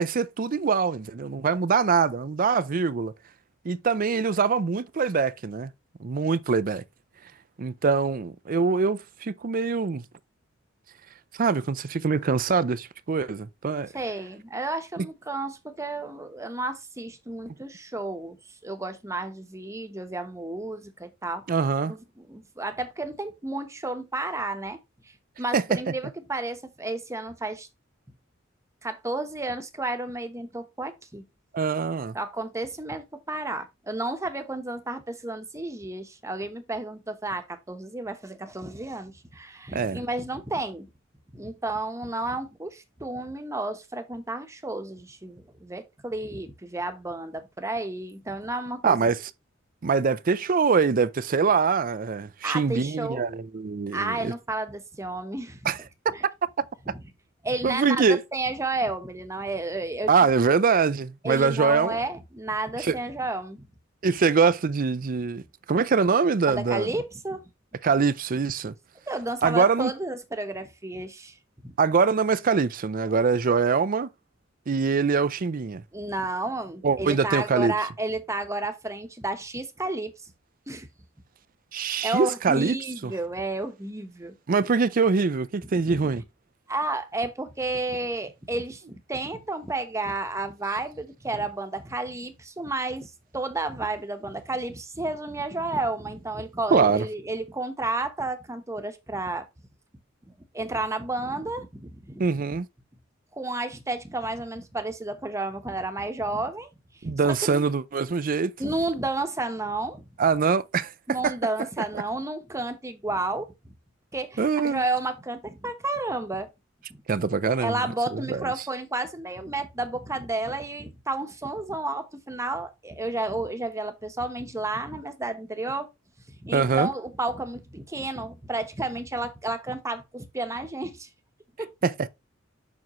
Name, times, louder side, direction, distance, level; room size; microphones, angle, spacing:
voice 1, 0.0-3.1 3.6-5.7 6.0-6.8 7.6-10.0 11.3-13.9 21.5-21.9 25.5-25.6 31.5-32.1 39.7-40.0 48.8-49.2 49.8-54.3 55.7-55.8 57.6-58.2 60.1-62.0 62.8-62.9 64.0-65.4 65.7-66.9 67.8-68.7 69.4-69.9 71.8-74.1 74.7-75.8 76.8-77.7 81.7-82.8 83.0-83.1 84.5-86.2 96.7-97.0 102.2-102.7 107.0-108.5 110.2-110.9 111.2-111.3 114.4-114.8 117.1-117.8 118.1-118.5 126.5-126.9 131.8-132.1, right 5 dB, 45° right, 0.5 m, -23 dB
voice 2, 13.9-18.4 18.6-21.6 21.9-24.8 25.4-27.7 28.8-31.2 32.1-40.9 41.3-49.0 52.4-53.3 53.9-55.6 56.1-56.2 56.9-57.0 57.4-60.3 61.2-63.6 66.5-67.5 69.1-71.4 71.6-71.7 75.9-80.1 80.7-80.9 81.9-84.3 85.7-86.1 86.7-99.5 100.5-102.6 103.3-106.7 107.0-107.7 108.6-110.0 111.1-113.7 114.1-116.5 116.9-117.0 117.6-125.9 126.3-131.1 131.6-131.7, right 2 dB, 15° right, 1.0 m, -32 dB
7.3 x 6.0 x 3.0 m
head